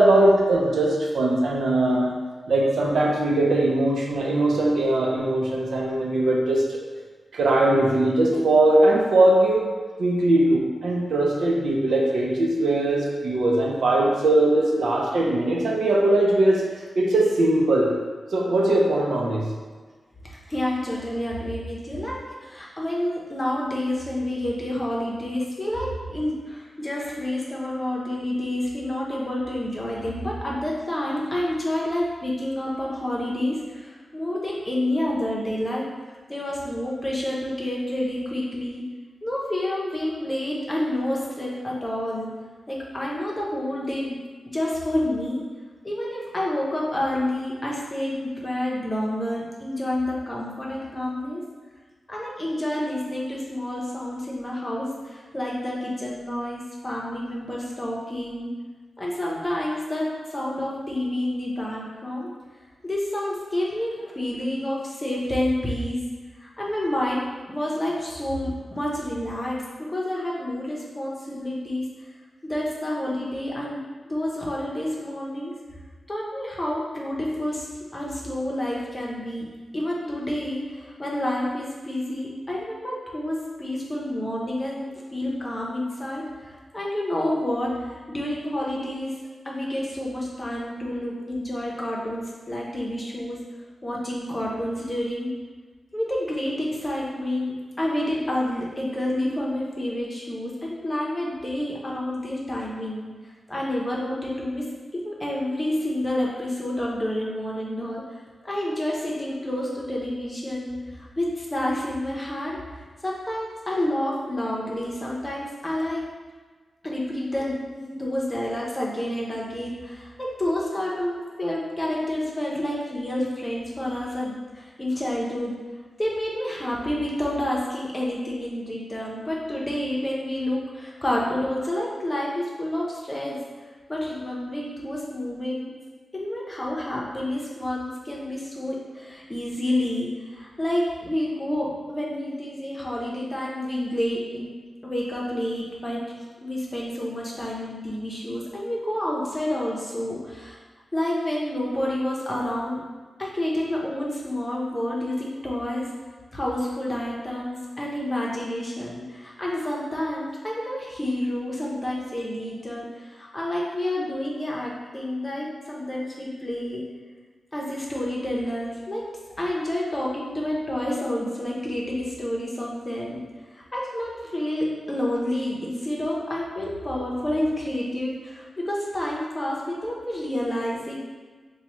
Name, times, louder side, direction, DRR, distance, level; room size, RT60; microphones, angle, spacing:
voice 1, 0.0-2.1 2.5-6.8 7.3-17.9 18.3-19.5, right 1 dB, 85° right, -1 dB, 0.5 m, -20 dB
voice 2, 20.2-35.8 36.3-38.8 39.2-42.3 42.7-44.2 44.5-45.4 45.8-51.4 52.1-58.5 59.0-62.3 62.8-66.0 66.4-69.6 69.9-71.9 72.4-75.5 76.1-77.7 77.9-79.4 79.7-89.2 89.4-93.4 93.8-95.3 95.9-103.1 103.5-104.7 104.9-108.0 108.4-112.6 113.0-116.0 116.8-125.5 126.0-133.4 133.9-135.7 136.1-144.5 144.8-146.0 146.4-150.6 150.9-152.8 153.2-155.9 156.3-166.8 167.5-169.0 169.4-173.2 173.7-181.0, left 1 dB, 20° left, -4 dB, 0.7 m, -29 dB
4.4 x 2.3 x 3.0 m, 1.4 s
wide cardioid pair, 115°, 0 cm